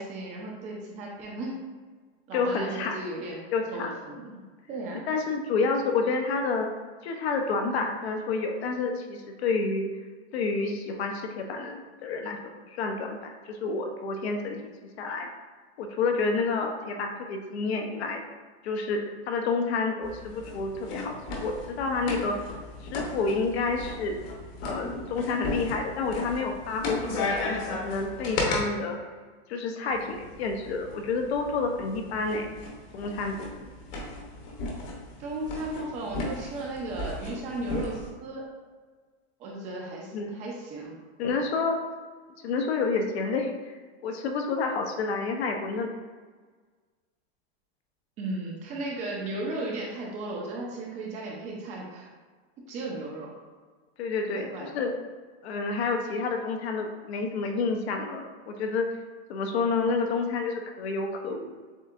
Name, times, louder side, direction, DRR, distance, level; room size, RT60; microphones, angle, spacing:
voice 1, 0.0-1.6 2.3-3.4 3.7-4.3 4.7-5.1 35.2-38.5 39.4-41.0 48.2-52.1 52.7-53.3 54.3-54.7, right 2 dB, 20° right, -2 dB, 0.6 m, -35 dB
voice 2, 2.3-3.0 3.5-3.9 5.1-6.7 7.0-9.9 10.3-12.4 12.7-14.6 15.0-15.3 15.8-18.2 18.6-22.4 22.8-24.2 24.6-29.0 29.5-32.5 32.9-33.7 40.1-40.3 41.2-41.8 42.4-43.7 44.0-45.9 54.0-54.9 55.4-58.9 59.3-61.6, left 4 dB, 75° left, 3 dB, 0.9 m, -29 dB
sound 1, 20.0-28.6 29.9-38.1, left 2 dB, 45° left, 1.1 m, -35 dB
7.4 x 2.7 x 2.5 m, 1.5 s
supercardioid pair, 165°, 33 cm